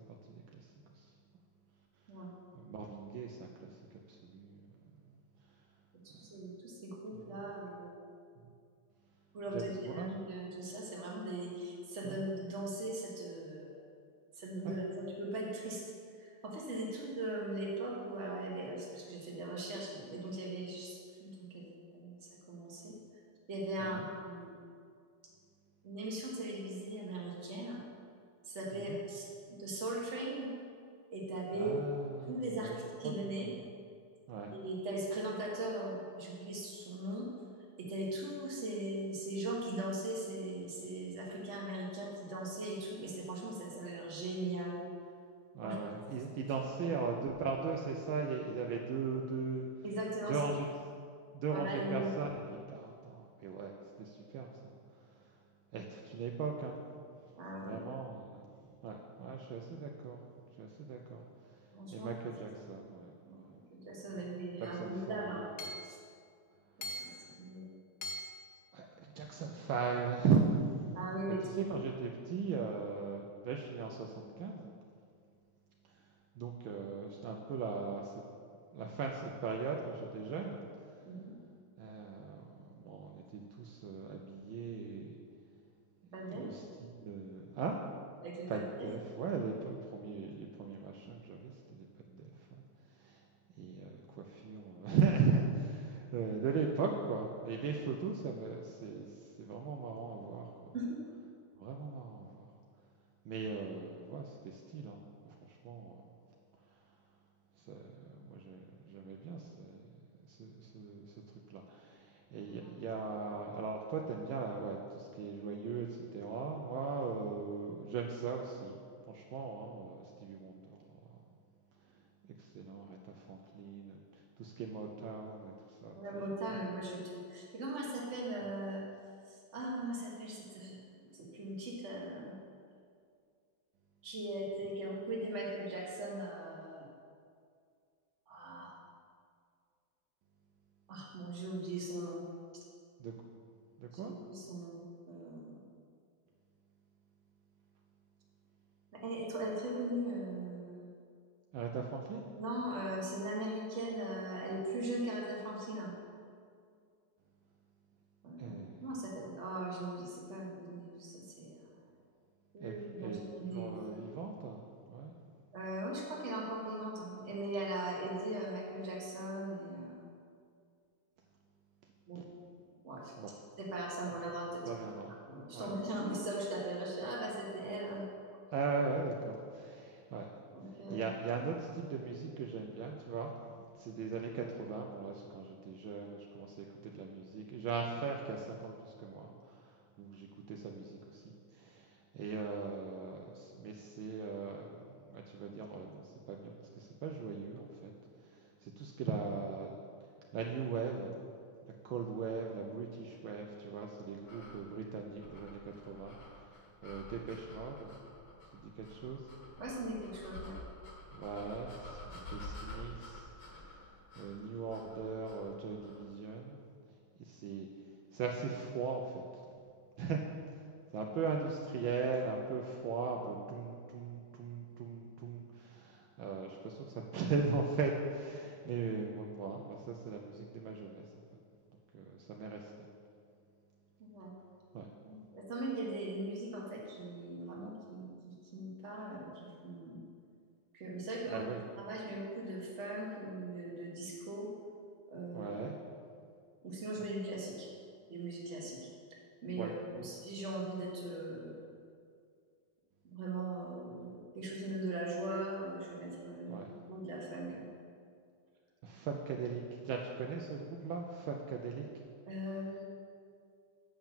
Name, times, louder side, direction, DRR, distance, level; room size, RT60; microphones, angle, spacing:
voice 1, 0.1-0.7 1.0-1.1 2.5-3.8 4.1-4.6 6.2-6.5 7.1-7.4 9.5-10.2 12.0-12.2 14.6-14.8 23.8-24.1 28.7-29.0 31.5-32.7 33.0-33.3 34.3-34.5 45.5-49.7 50.3-50.7 51.3-52.3 52.7-53.7 54.0-54.5 55.7-56.8 57.6-58.5 58.8-60.2 60.6-61.2 61.9-63.5 64.2-65.5 66.8-67.3 68.7-71.1 71.4-74.7 76.4-78.2 78.7-80.6 81.8-85.1 86.2-87.8 88.5-92.6 93.0-93.2 93.6-100.7 101.6-102.5 103.2-105.0 105.2-106.0 107.6-109.8 110.3-111.2 111.5-118.8 119.1-120.9 122.2-126.5 143.0-143.1 143.8-144.1 151.5-152.3 158.4-158.8 162.6-163.2 163.5-164.6 164.9-165.1 172.1-172.2 173.2-173.3 174.7-175.1 175.5-175.7 178.5-180.3 180.6-183.4 183.8-197.9 198.2-199.7 200.3-201.1 201.8-206.2 206.8-207.9 208.5-209.3 211.1-213.8 214.2-216.6 217.2-217.7 218.1-219.2 220.0-220.2 220.5-220.6 220.9-231.1 231.9-232.7 234.7-234.9 241.3-241.6 245.3-245.8 249.6-250.1 256.5-256.7 258.8-262.0, right 5 dB, 75° right, 1 dB, 1.3 m, -39 dB
voice 2, 6.0-7.9 9.3-13.8 14.4-15.8 16.2-22.2 22.5-23.0 23.5-24.5 25.8-27.8 28.5-30.5 31.1-31.8 32.3-32.7 33.0-33.5 34.5-37.3 37.8-44.8 45.6-45.8 46.8-47.0 49.8-50.4 51.5-52.1 57.3-57.8 61.7-62.1 63.3-63.4 63.7-66.0 67.0-67.7 70.9-71.6 81.0-81.3 86.1-86.4 88.2-88.7 100.7-101.0 112.4-112.7 125.9-128.8 129.3-132.4 134.0-136.9 138.3-138.7 140.9-142.2 144.0-144.8 145.1-145.7 148.9-150.9 152.4-155.9 158.2-161.6 162.5-164.1 165.5-170.1 172.1-172.2 172.8-173.1 173.6-174.6 175.3-178.0 180.5-181.1 209.6-210.6 234.0-234.3 235.0-240.0 240.7-241.4 241.8-244.5 245.1-245.5 246.6-247.7 248.1-248.8 249.4-251.7 253.0-257.7 262.2-262.8, right 1 dB, 35° right, -3 dB, 1.5 m, -40 dB
Hammer / Chink clink, 64.6-64.8 65.6-66.0 66.8-67.3 68.0-68.5, equal, 85° left, 0.7 m, -42 dB
sound 1, 204.2-216.1, left 2 dB, 55° left, 1.9 m, -50 dB
7.0 x 5.5 x 7.3 m, 2.2 s
omnidirectional pair, 2.4 m